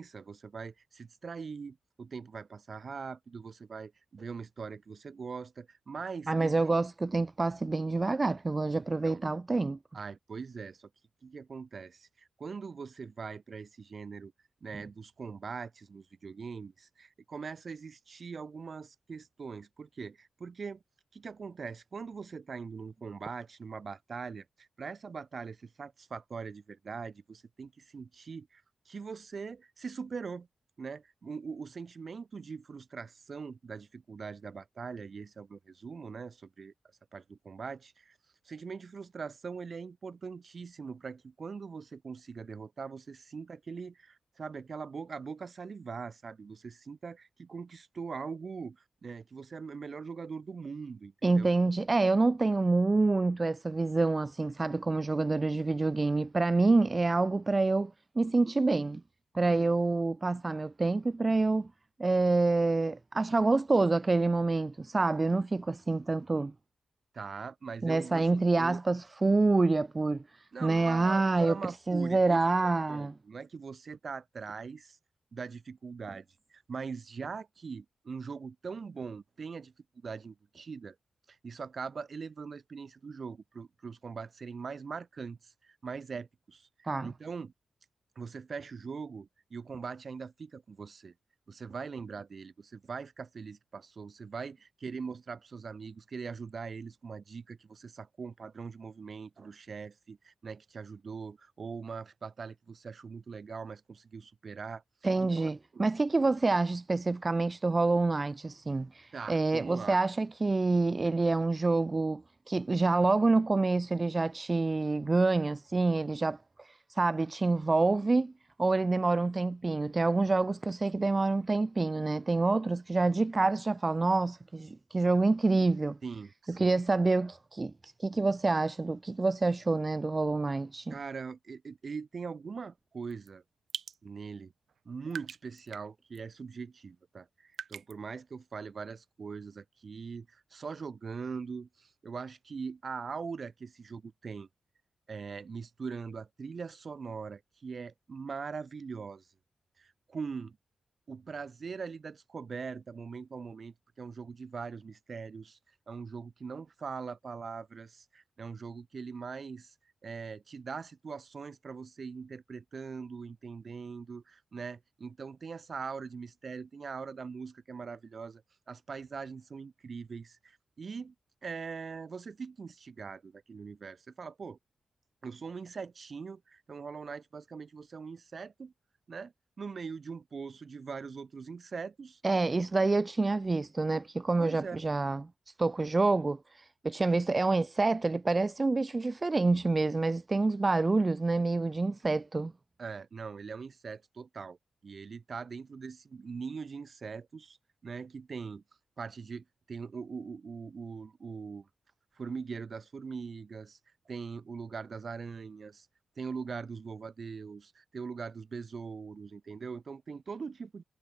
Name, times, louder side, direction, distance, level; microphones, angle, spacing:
voice 1, 0.0-6.7 8.8-9.2 9.9-10.9 11.2-14.3 14.6-20.8 21.1-30.5 30.8-36.7 37.1-38.2 38.5-51.5 59.4-59.8 67.1-68.8 70.5-75.0 75.3-76.3 76.5-81.0 81.3-87.5 88.2-91.1 91.5-104.8 105.2-105.9 109.1-110.0 126.0-126.8 130.9-133.4 134.0-134.5 134.9-144.5 145.1-149.3 149.8-150.6 151.1-155.6 155.9-159.7 160.0-168.4 168.7-171.1 171.4-174.6 175.2-178.7 179.1-182.2 184.4-184.8 192.8-194.6 194.8-197.6 197.8-198.6 199.0-201.7 202.2-203.8 204.1-205.9 206.2-210.8, right 5 dB, 45° right, 5.5 m, -42 dB
voice 2, 6.3-9.8 51.2-59.0 59.3-61.7 62.0-66.5 67.8-71.6 71.9-73.1 86.9-87.1 105.0-118.3 118.6-126.0 126.5-131.0 182.2-185.3 185.6-192.5, right 3 dB, 25° right, 0.5 m, -27 dB
sound 1, 133.1-133.3 133.7-134.0 134.7-134.8 135.1-135.9 136.1-136.2 137.5-137.9, right 7 dB, 75° right, 1.5 m, -41 dB
wide cardioid pair, 125°, 0 cm